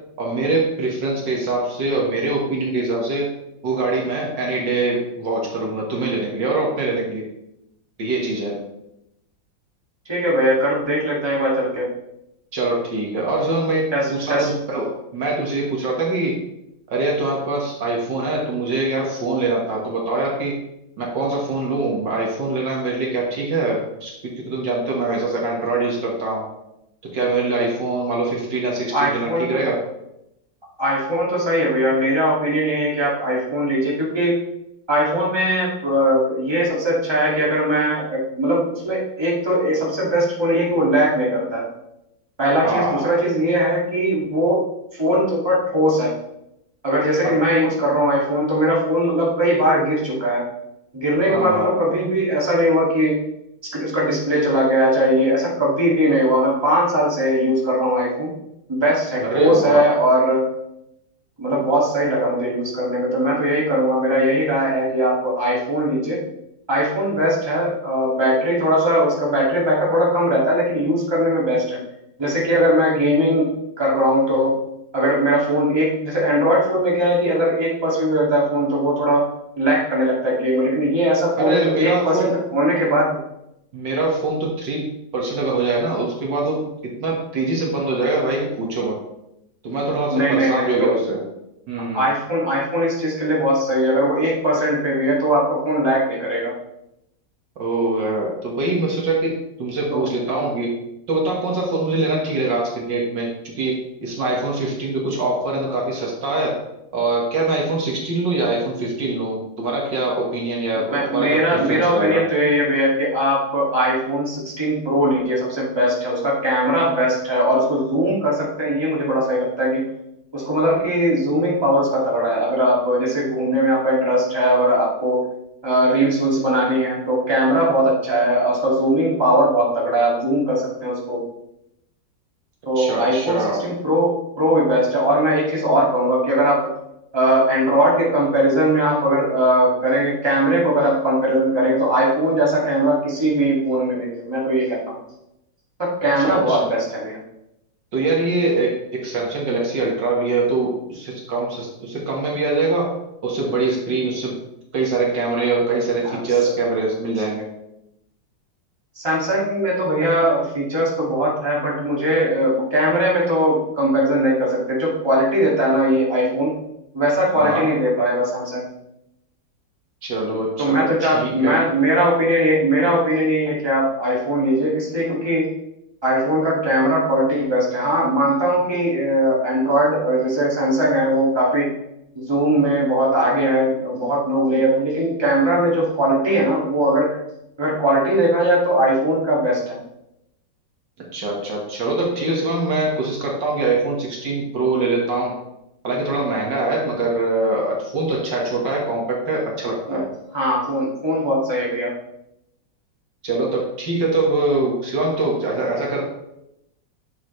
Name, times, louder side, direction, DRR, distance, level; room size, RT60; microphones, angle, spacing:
voice 1, 0.2-3.3 3.6-7.3 8.0-8.6 12.5-16.4 16.9-20.5 21.0-26.5 27.0-29.8 42.6-43.1 47.2-47.3 51.3-51.9 59.2-59.9 81.4-82.3 83.7-84.9 85.1-89.0 89.6-91.2 91.7-92.0 97.6-100.7 101.1-103.3 103.6-106.6 106.9-112.2 132.8-133.6 146.3-146.7 147.9-153.0 153.2-154.4 154.7-157.5 167.3-167.7 170.0-170.8 171.0-171.6 191.1-195.4 195.8-200.1 203.2-206.0, right 3 dB, 70° right, -2 dB, 2.3 m, -23 dB
voice 2, 10.1-11.9 13.9-14.5 28.9-29.5 30.8-34.4 34.9-41.7 42.4-44.6 44.9-46.1 46.8-50.5 50.9-53.2 53.6-58.3 58.7-60.4 61.4-66.2 66.7-71.8 72.2-73.5 73.8-83.2 90.1-90.9 91.9-96.5 99.9-100.1 110.9-119.8 120.3-125.2 125.6-131.2 132.7-136.7 137.1-145.0 145.8-147.2 156.0-156.2 159.0-166.6 166.9-168.7 170.6-175.5 176.0-181.7 182.1-187.2 187.6-189.8 199.9-200.0 200.3-201.9, right 1 dB, 15° right, -5 dB, 2.3 m, -19 dB
10.5 x 6.7 x 3.2 m, 0.83 s
omnidirectional pair, 2.1 m